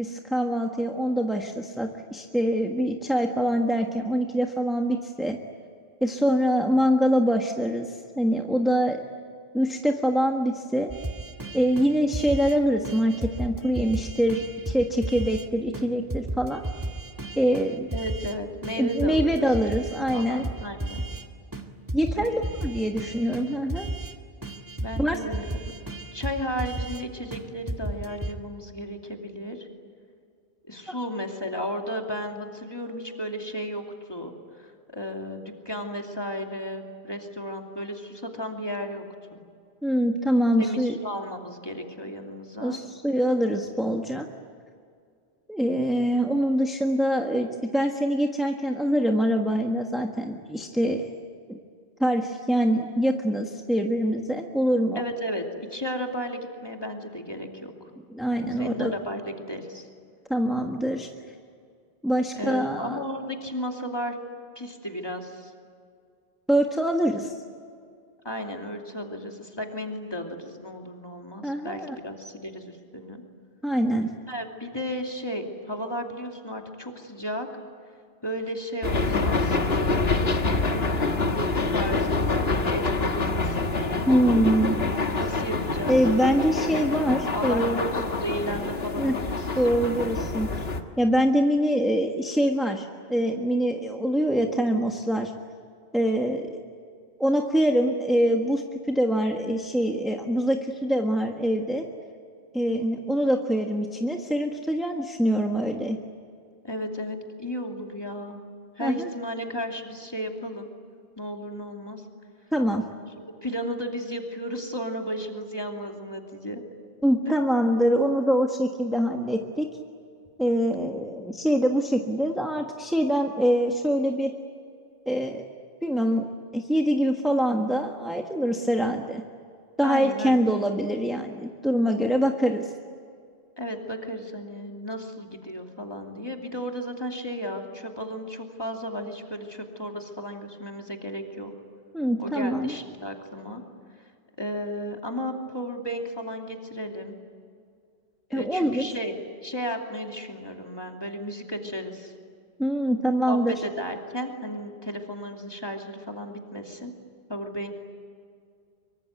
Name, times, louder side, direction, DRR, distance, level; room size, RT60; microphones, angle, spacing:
voice 1, 0.0-5.4 6.0-9.0 9.5-10.9 11.5-16.6 17.4-17.9 18.8-20.5 21.9-23.9 25.0-25.2 39.8-40.9 42.6-44.3 45.5-51.1 51.5-51.6 52.0-55.0 58.1-58.9 60.3-61.1 62.0-63.0 66.5-67.3 71.4-71.9 73.6-74.1 84.1-84.8 85.8-87.8 88.9-89.1 89.5-90.5 91.0-95.3 95.9-96.6 97.2-101.8 102.5-106.0 108.8-109.1 112.5-112.8 117.0-119.7 120.4-124.3 125.1-125.5 125.8-126.3 126.5-129.2 129.8-132.7 141.9-142.7 148.3-148.8 152.6-153.5, equal, ahead, 2 dB, 1.5 m, -24 dB
sound 1, 10.9-12.6 12.8-15.5 15.7-15.8 16.1-18.3 18.6-21.2 21.5-21.6 21.9-24.1 24.4-27.0 27.3-27.4 27.7-28.3, right 1 dB, 20° right, 2.0 m, -34 dB
voice 2, 17.9-19.5 20.1-21.1 22.2-22.4 24.8-25.6 26.1-29.7 30.7-33.8 34.1-39.0 39.3-39.4 40.6-42.8 54.9-55.4 55.7-57.7 58.6-59.9 62.3-64.2 64.6-65.5 68.2-73.2 74.3-77.5 78.2-80.0 80.7-81.3 81.7-84.0 85.1-86.0 87.3-90.1 106.6-108.4 108.8-110.7 111.2-112.0 113.2-116.6 117.3-117.4 129.8-130.4 133.6-141.5 142.2-143.6 144.4-147.2 148.3-149.1 149.4-152.1 153.3-156.9 157.3-157.7, equal, 25° left, 2 dB, 2.8 m, -34 dB
sound 2, 78.8-90.8, left 3 dB, 75° left, 1.8 m, -26 dB
25.0 x 24.0 x 9.4 m, 2.2 s
omnidirectional pair, 1.0 m